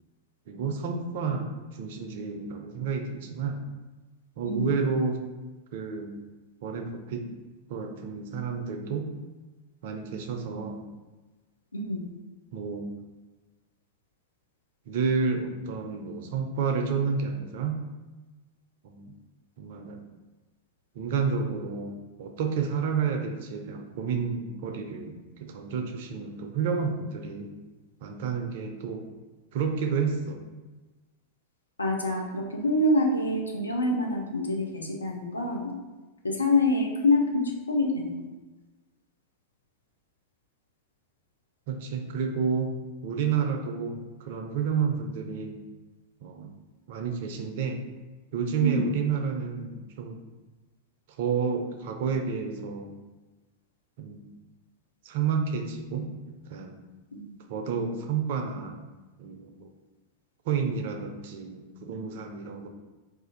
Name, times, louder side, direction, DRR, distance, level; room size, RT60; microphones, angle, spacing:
voice 1, 0.5-3.6 4.4-5.2 5.7-6.1 6.6-7.3 7.7-9.1 9.8-10.9 12.5-12.9 14.9-17.8 18.8-19.1 19.6-20.0 21.0-27.6 28.0-29.1 29.5-30.4 41.7-42.7 43.0-45.6 46.2-46.5 46.9-47.8 48.3-50.2 51.2-53.0 54.0-54.3 55.0-56.7 57.5-58.8 59.2-59.7 60.5-62.7, right 6 dB, 50° right, 5 dB, 0.4 m, -30 dB
voice 2, 11.7-12.0 31.8-35.7 36.2-37.4 37.7-38.2 48.6-48.9 57.1-57.2, left 2 dB, 80° left, 0 dB, 0.5 m, -26 dB
2.5 x 2.4 x 3.9 m, 1.2 s
figure-of-eight pair, 90°, 0 cm